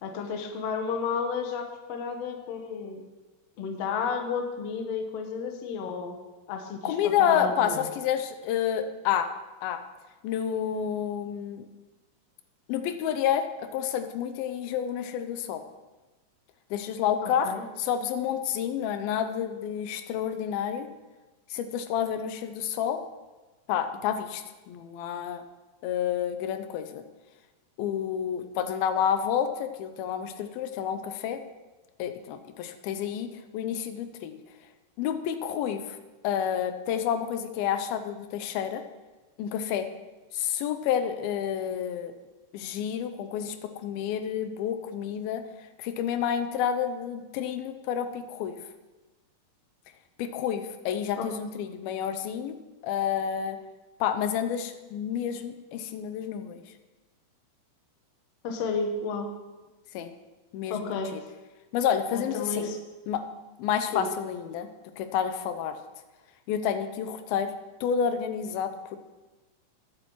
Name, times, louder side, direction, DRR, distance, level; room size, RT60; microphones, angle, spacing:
voice 1, 0.0-3.0 3.6-6.2 6.5-7.9 17.2-17.6 51.2-51.3 58.4-59.3 60.7-61.1 62.1-62.8 63.9-64.1, left 5 dB, 60° left, 4 dB, 1.8 m, -32 dB
voice 2, 6.8-9.3 9.6-9.8 10.2-11.7 12.7-15.6 16.7-20.9 21.5-23.0 23.7-25.4 25.8-27.0 27.8-31.4 32.0-34.4 35.0-36.0 36.2-38.8 39.4-39.9 40.3-42.1 42.5-45.4 45.8-48.6 50.2-52.6 52.8-53.6 54.0-56.6 59.9-60.1 60.5-61.2 61.7-62.7 63.1-63.2 63.6-64.7 65.0-65.8 66.5-67.5 67.8-69.0, left 9 dB, 90° left, 8 dB, 2.6 m, -29 dB
20.5 x 7.6 x 3.0 m, 1.2 s
omnidirectional pair, 4.2 m